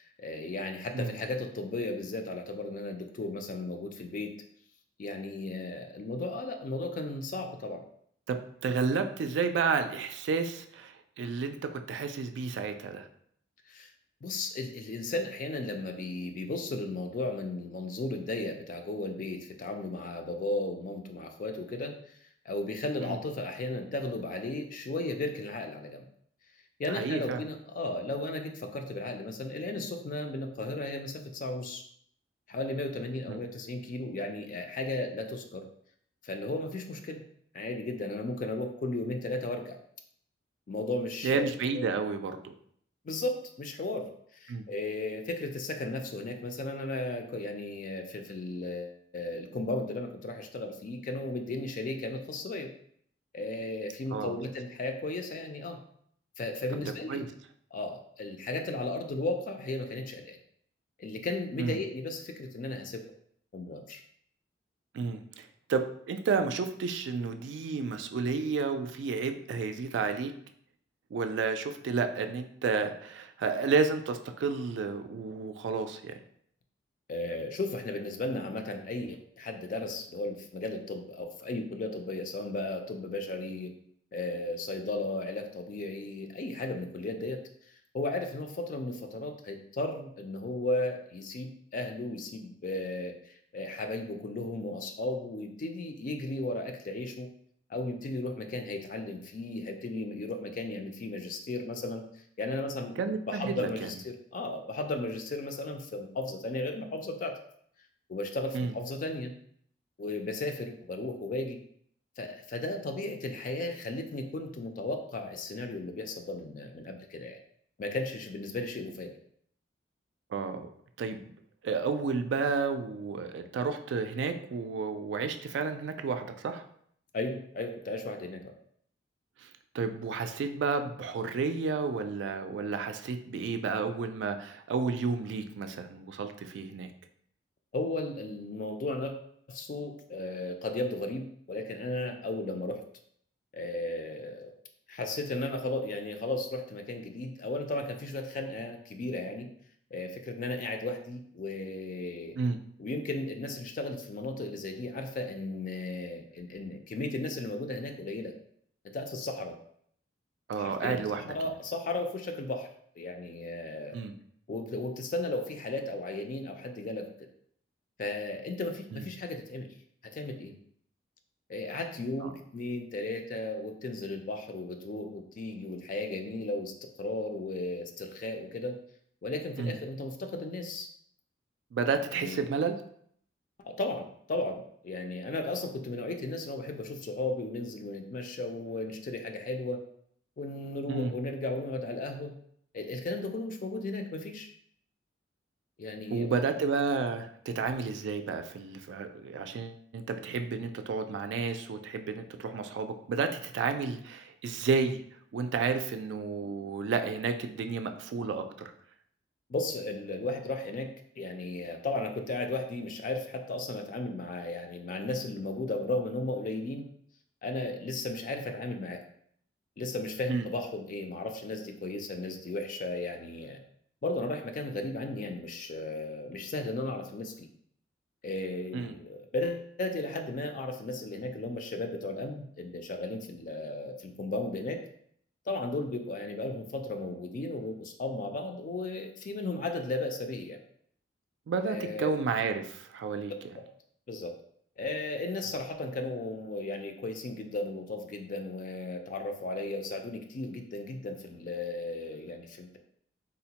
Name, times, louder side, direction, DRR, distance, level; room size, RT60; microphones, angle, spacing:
voice 1, 0.0-4.3 5.0-7.8 13.7-13.9 14.2-21.9 22.5-26.0 26.8-31.8 32.5-35.7 36.2-37.2 37.5-39.8 40.7-41.4 41.7-41.9 43.0-44.1 44.3-52.7 53.3-55.8 56.4-57.3 57.7-60.4 61.0-63.0 63.5-64.0 77.1-83.7 84.1-87.4 87.9-97.3 97.7-102.0 102.4-107.4 108.1-109.3 110.0-111.6 112.2-117.4 117.8-119.1 127.1-128.4 137.7-139.2 139.5-142.8 143.5-144.5 144.9-149.5 149.9-152.4 152.8-158.3 158.9-159.6 160.6-162.7 163.0-164.0 164.5-167.0 168.0-169.7 170.1-170.5 171.5-178.7 179.2-180.9 182.1-182.4 183.6-189.8 190.4-192.3 192.7-194.5 195.8-196.6 209.5-210.9 211.2-216.8 217.4-219.0 219.8-223.6 224.0-227.5 228.2-234.8 235.5-240.6 241.7-242.2 244.1-244.3 244.8-252.8, left 2 dB, 45° left, 5 dB, 0.4 m, -35 dB
voice 2, 8.3-13.1 23.1-23.2 26.9-27.4 33.3-33.4 41.2-42.5 44.5-44.6 54.1-54.4 57.1-57.3 61.6-61.8 64.9-70.3 71.1-76.2 103.0-103.7 108.5-108.7 120.3-120.7 121.0-121.2 121.6-126.6 129.4-129.5 129.7-136.9 152.4-152.6 160.5-161.3 163.9-164.1 168.9-169.0 172.2-172.3 179.6-179.8 181.7-182.7 190.9-191.1 196.1-205.0 205.3-208.7 220.3-220.5 228.7-228.9 241.5-243.3, right 5 dB, 80° right, 8 dB, 0.3 m, -31 dB
3.8 x 2.1 x 2.8 m, 0.64 s
head